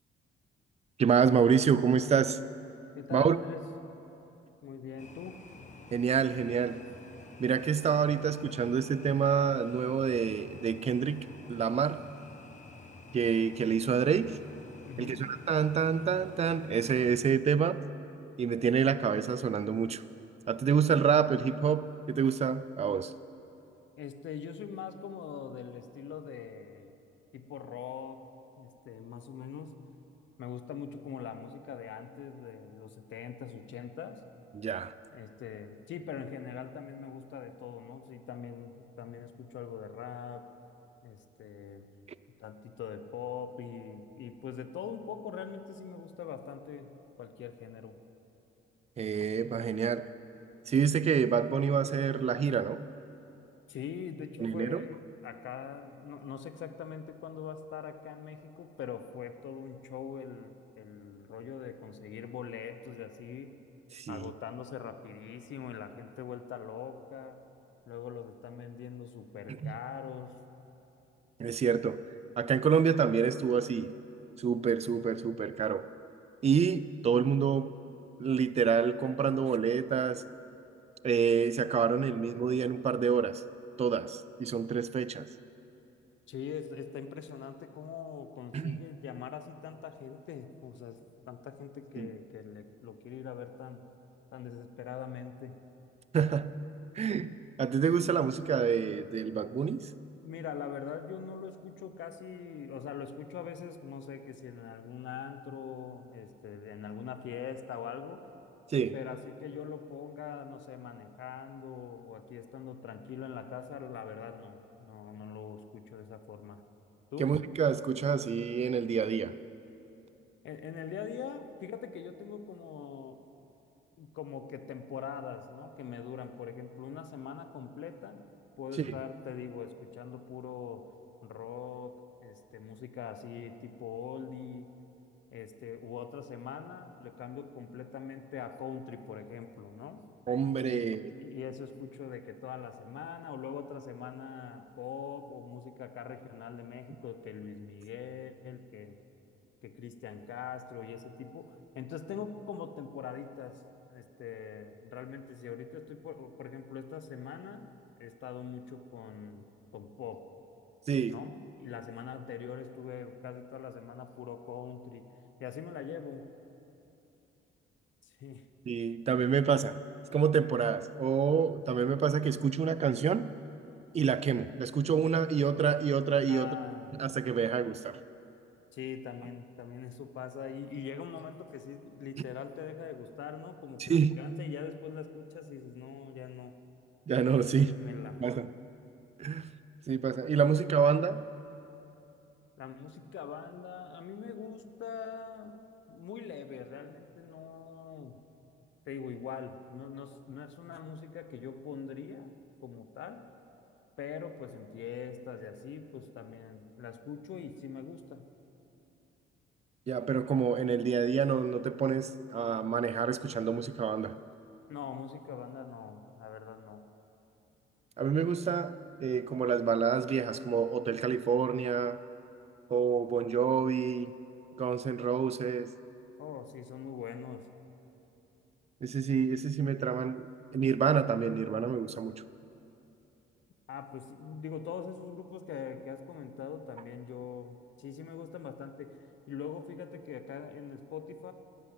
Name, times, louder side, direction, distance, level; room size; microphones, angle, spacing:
voice 1, 1.0-2.4 3.1-3.4 5.9-6.8 7.4-12.0 13.1-14.4 15.0-17.8 18.4-20.0 20.5-23.1 34.5-34.9 49.0-50.1 50.7-52.8 54.4-54.8 63.9-64.3 69.5-69.8 71.4-72.1 72.4-73.9 74.4-75.9 76.4-77.7 78.2-80.2 81.0-83.4 83.8-85.3 88.5-88.8 92.0-92.1 96.1-96.5 96.9-99.9 108.7-109.0 117.2-119.3 128.8-129.0 140.3-141.0 160.9-161.2 168.7-169.8 170.1-173.3 173.9-176.6 176.9-178.0 183.8-184.2 187.1-187.8 188.2-188.5 189.2-189.5 189.9-191.2 209.9-214.2 218.0-222.0 222.7-224.2 224.6-225.7 228.8-232.2, right 7 dB, 35° right, 0.5 m, -28 dB
voice 2, 3.0-3.6 4.6-5.4 14.9-15.3 24.0-26.9 27.3-28.3 28.6-29.8 30.4-34.2 35.1-40.5 41.0-41.9 42.4-46.9 47.2-48.0 53.7-63.5 64.1-67.4 67.9-70.4 86.3-91.0 91.3-93.9 94.3-95.6 100.2-108.2 108.9-116.6 117.1-117.3 120.4-123.2 124.0-128.2 128.6-130.8 131.2-134.7 135.3-140.0 140.7-140.9 141.2-149.0 149.6-153.6 153.9-157.7 158.0-159.5 159.7-160.2 161.1-165.0 165.4-166.3 168.0-168.5 176.3-177.0 178.7-186.5 187.7-188.2 192.6-195.6 195.9-198.2 198.9-202.3 202.6-203.2 204.0-208.3 214.7-216.8 226.2-227.5 233.7-241.3, left 7 dB, 70° left, 0.9 m, -43 dB
sound 1, 5.0-17.2, left 3 dB, 35° left, 1.4 m, -50 dB
14.0 x 10.5 x 8.6 m
cardioid pair, 90°, 20 cm